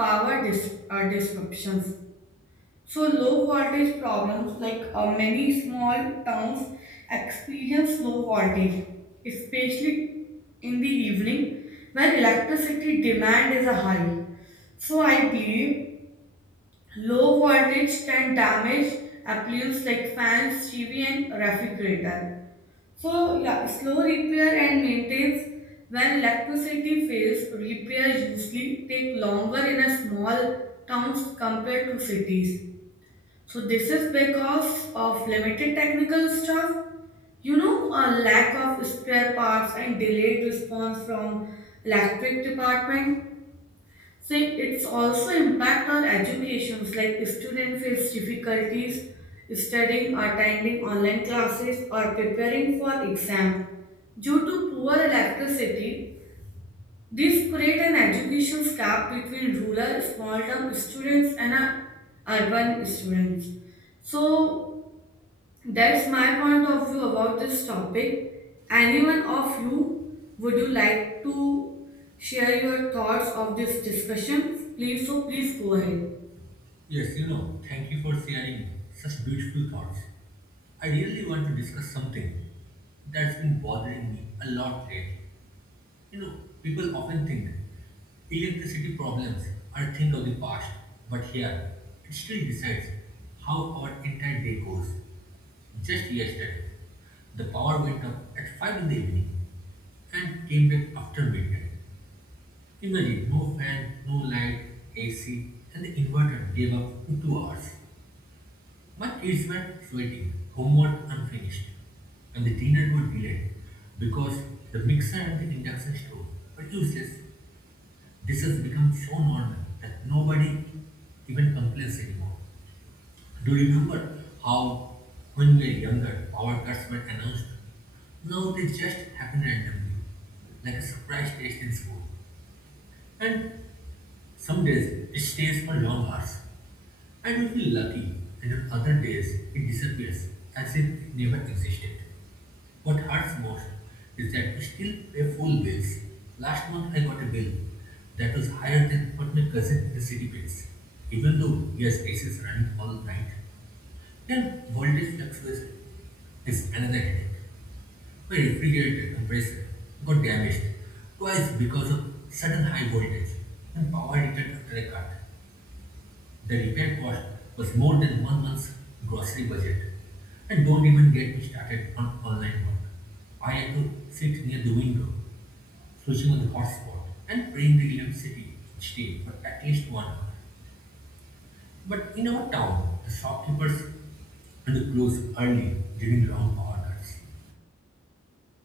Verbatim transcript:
Power dis- uh, disruptions. So low voltage problems like uh, many small towns experience low voltage, especially in the evening when electricity demand is a high. So I believe low voltage can damage appliances like fans, T V, and refrigerator. So yeah, slow repair and maintenance when electricity fails, repairs usually take longer in a small towns compared to cities. So this is because of limited technical staff, you know, a lack of spare parts and delayed response from electric department. So it's also impact on educations like students face difficulties studying, attending online classes or preparing for exam. Due to poor electricity, this create an education gap between rural small town students and uh, urban students. So that's my point of view about this topic. Anyone of you would you like to share your thoughts of this discussion? Please, so please go ahead. Yes, you know, thank you for sharing such beautiful thoughts. I really want to discuss something that's been bothering me a lot lately. You know, people often think electricity problems are a thing of the past, but here, it still decides how our entire day goes. Just yesterday, the power went up at five in the evening and came back after midnight. Imagine no fan, no light, A C, and the inverter gave up in two hours. My kids were sweating, homework unfinished, and the dinner got delayed because the mixer and the induction stove were useless. This has become so normal that nobody even complains anymore. Do you remember how, when we were younger, power cuts were announced? Now they just happen randomly, like a surprise test in school. And some days it stays for long hours, and we feel lucky, and on other days it disappears as if it never existed. What hurts most is that we still pay full bills. Last month I got a bill that was higher than what my cousin in the city pays, even though he has A Cs running all night. Then voltage fluctuation is another headache. My refrigerator compressor got damaged twice because of sudden high voltage and power returned after a cut. The repair cost was more than one month's grocery budget. And don't even get me started on online work. I had to sit near the window, switching on the hotspot, and praying the electricity stay for at least one hour. But in our town, the shopkeepers and the close early during long hour cuts.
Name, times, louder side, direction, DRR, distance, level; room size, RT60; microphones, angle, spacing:
voice 1, 0.0-1.9 2.9-8.8 9.2-10.0 10.6-11.5 11.9-14.1 14.8-15.8 16.9-19.0 19.2-22.3 23.0-25.4 25.9-30.6 30.9-32.5 33.5-36.8 37.4-41.5 41.8-43.2 44.3-49.0 49.5-53.6 54.2-56.0 57.1-61.8 62.3-63.4 64.1-64.6 65.6-68.2 68.7-69.9 70.4-71.6 72.2-74.5 74.8-76.0, equal, 5° right, -6 dB, 1.6 m, -24 dB
voice 2, 76.9-78.7 79.0-80.0 80.8-82.4 83.1-85.0 86.1-86.3 86.6-87.5 88.3-90.7 91.1-91.6 92.0-92.9 93.4-94.9 95.7-96.6 97.3-99.3 100.1-101.7 102.8-104.6 104.9-105.4 105.7-107.7 109.0-111.6 112.3-113.4 114.0-114.4 114.7-116.3 116.6-117.1 118.2-120.6 121.3-122.3 123.3-124.8 125.3-127.4 128.2-130.0 130.4-132.1 132.9-133.4 134.4-136.4 137.2-140.2 140.5-142.0 142.8-146.0 146.4-150.6 151.0-153.4 153.8-155.8 156.4-157.8 158.2-162.0 162.3-163.4 163.7-165.2 166.4-169.9 170.2-172.8 173.4-175.1 175.8-177.0 177.3-180.3 181.5-187.2, right 1 dB, 45° right, -1 dB, 1.4 m, -27 dB
7.3 x 4.4 x 2.9 m, 0.98 s
head